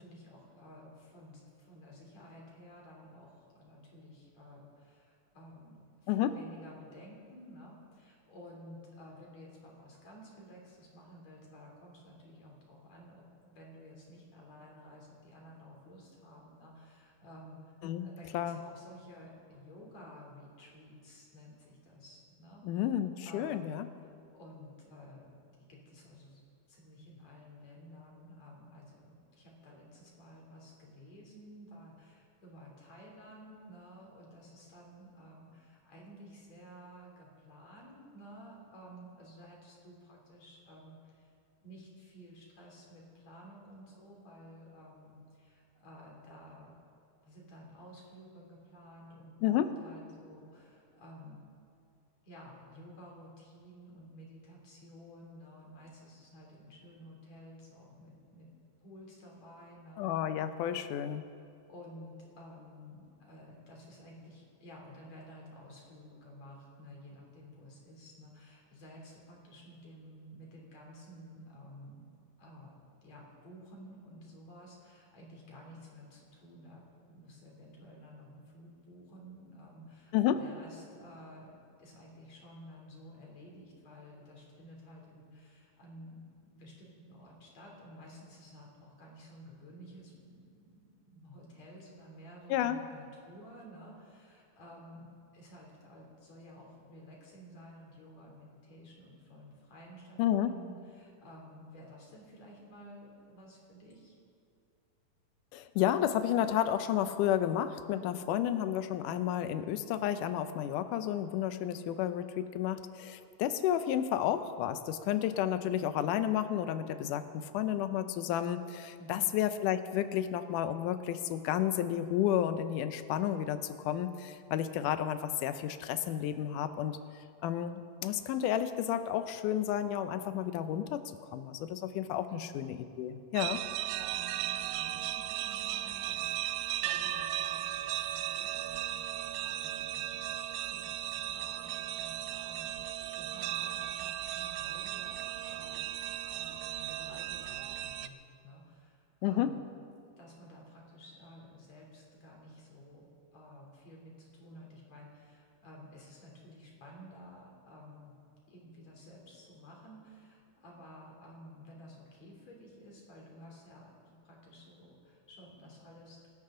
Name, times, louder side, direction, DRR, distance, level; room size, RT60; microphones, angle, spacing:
voice 1, 0.0-17.7 18.0-22.8 23.2-23.7 24.3-25.3 25.7-41.3 41.6-46.8 47.2-51.5 52.2-58.5 58.8-60.0 61.4-72.0 72.4-76.8 77.1-104.2 119.0-119.3 132.3-132.7 133.6-145.9 146.3-149.8 150.2-153.1 153.3-158.2 158.5-166.3, equal, 55° left, -1 dB, 4.4 m, -53 dB
voice 2, 22.6-23.9 49.4-49.8 60.0-61.3 80.1-80.5 92.5-92.8 100.2-100.5 105.5-127.0 127.4-131.0 131.3-133.6 149.2-149.5, left 11 dB, 75° left, 10 dB, 2.2 m, -31 dB
Tiger Hill Extract, 133.4-148.1, right 13 dB, 80° right, 2.2 m, -36 dB
27.5 x 13.0 x 3.8 m, 2.5 s
omnidirectional pair, 3.8 m